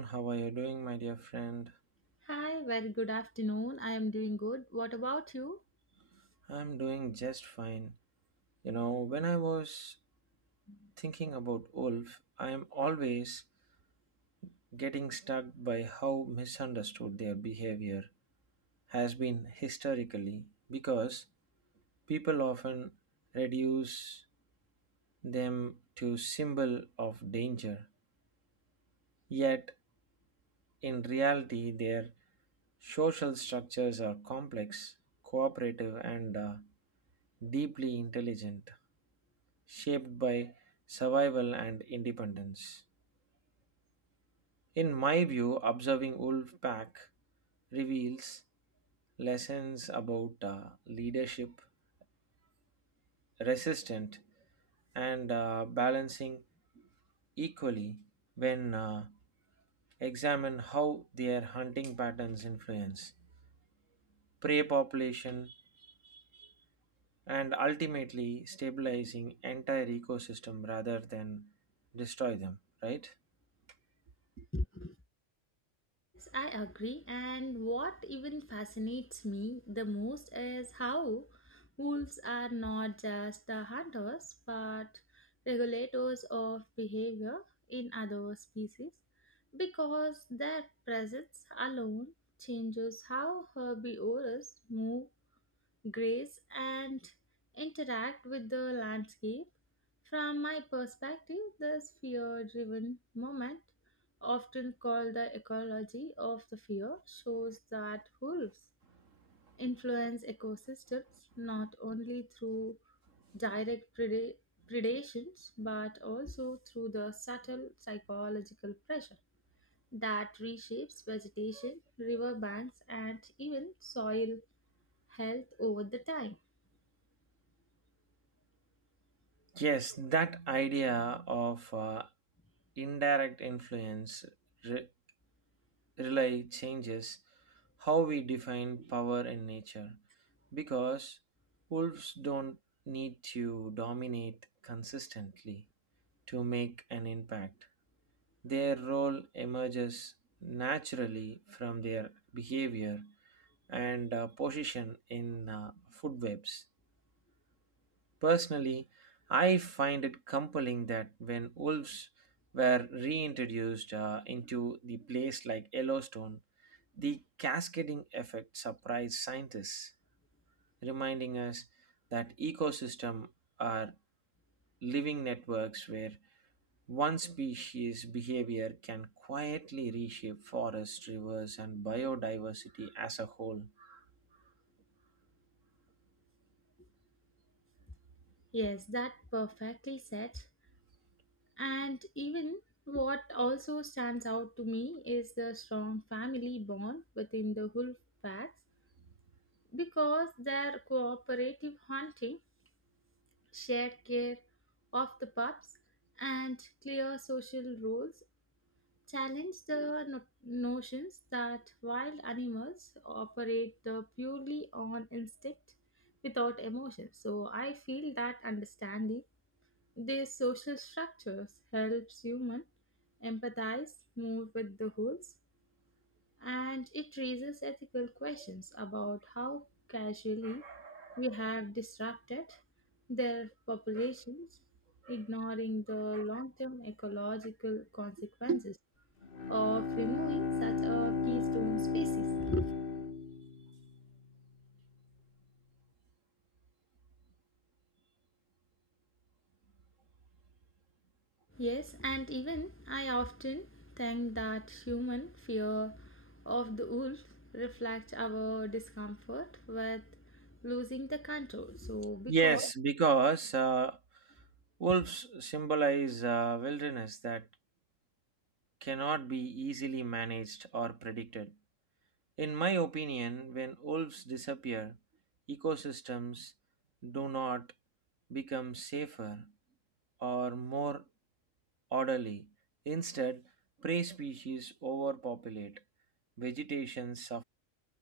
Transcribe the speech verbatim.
How are you doing, my dear friend? Hi, very good afternoon. I am doing good. What about you? I'm doing just fine. You know, when I was thinking about Wolf, I'm always getting struck by how misunderstood their behavior has been historically because people often reduce them to symbol of danger, yet in reality their social structures are complex, cooperative, and uh, deeply intelligent, shaped by survival and independence. In my view, observing wolf pack reveals lessons about uh, leadership, resistance, and uh, balancing equally when uh, examine how their hunting patterns influence prey population and ultimately stabilizing entire ecosystem rather than destroy them, right? Yes, I agree. And what even fascinates me the most is how wolves are not just the hunters but regulators of behavior in other species because their presence alone changes how herbivores move, grace, and interact with the landscape. From my perspective, this fear driven moment, often called the ecology of the fear, shows that wolves influence ecosystems not only through direct preda- predations but also through the subtle psychological pressure that reshapes vegetation, riverbanks, and even soil health over the time. Yes, that idea of uh, indirect influence re- really changes how we define power in nature because wolves don't need to dominate consistently to make an impact. Their role emerges naturally from their behavior and uh, position in uh, food webs. Personally, I find it compelling that when wolves were reintroduced uh, into the place like Yellowstone, the cascading effect surprised scientists, reminding us that ecosystems are living networks where one species' behavior can quietly reshape forests, rivers, and biodiversity as a whole. Yes, that perfectly said. And even what also stands out to me is the strong family bond within the wolf packs because their cooperative hunting, shared care of the pups, and clear social roles challenge the no- notions that wild animals operate the purely on instinct without emotion. So I feel that understanding these social structures helps human empathize more with the wholes, and it raises ethical questions about how casually we have disrupted their populations, ignoring the long-term ecological consequences of removing such a keystone species. Yes, and even I often think that human fear of the wolf reflects our discomfort with losing the control. So, because Yes, because uh, wolves symbolize uh, wilderness that cannot be easily managed or predicted. In my opinion, when wolves disappear, ecosystems do not become safer or more orderly. Instead, prey species overpopulate, vegetation suffers,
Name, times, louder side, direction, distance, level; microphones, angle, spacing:
voice 1, 0.0-1.7 6.5-7.9 8.6-10.0 11.0-13.4 14.4-18.1 18.9-21.2 22.1-22.9 23.3-24.2 25.2-27.9 29.3-29.7 30.8-32.1 32.8-34.9 35.3-36.7 37.4-38.8 39.7-40.5 40.9-42.8 44.8-47.1 47.7-48.4 49.2-51.6 53.4-54.2 55.0-56.4 57.4-58.0 58.4-59.1 60.0-63.1 64.4-65.6 66.0-66.5 67.3-71.5 71.9-73.1 74.4-74.5 121.6-121.7 129.5-132.1 132.8-134.3 134.6-134.9 136.0-137.2 137.8-140.0 140.5-141.2 141.7-142.6 142.9-144.4 144.6-145.6 146.3-147.5 148.4-150.1 150.4-153.1 153.7-156.6 158.2-162.1 162.5-166.4 167.0-169.9 170.8-171.7 172.1-173.3 173.6-174.0 174.8-176.2 176.9-184.0 230.4-231.2 234.0-234.1 235.0-235.2 236.1-236.3 238.5-238.6 262.3-264.0 264.8-267.5 268.8-271.5 272.4-275.0 275.5-276.5 277.0-277.7 278.3-279.5 280.2-281.0 281.9-282.5 282.9-283.4 283.8-285.8 286.4-287.4, right 5 dB, 75° right, 2.2 m, -35 dB
voice 2, 2.2-5.6 10.7-10.8 74.5-74.9 76.1-88.9 89.5-92.1 92.4-95.1 95.8-97.1 97.5-99.5 100.1-103.6 104.2-108.6 109.6-111.0 111.4-112.8 113.3-114.4 114.7-119.1 119.9-124.4 125.1-126.4 188.5-190.5 191.6-192.6 192.9-198.0 198.2-198.5 199.7-202.4 203.5-204.4 204.9-205.7 206.2-208.1 209.1-215.6 216.2-219.2 220.0-222.6 223.2-225.3 226.4-230.6 231.2-232.6 233.1-234.5 235.1-238.7 239.5-242.7 251.5-262.7, right 1 dB, 10° left, 0.9 m, -37 dB
Bowed string instrument, 239.2-244.0, left 4 dB, 45° left, 1.7 m, -34 dB
omnidirectional pair, 1.4 m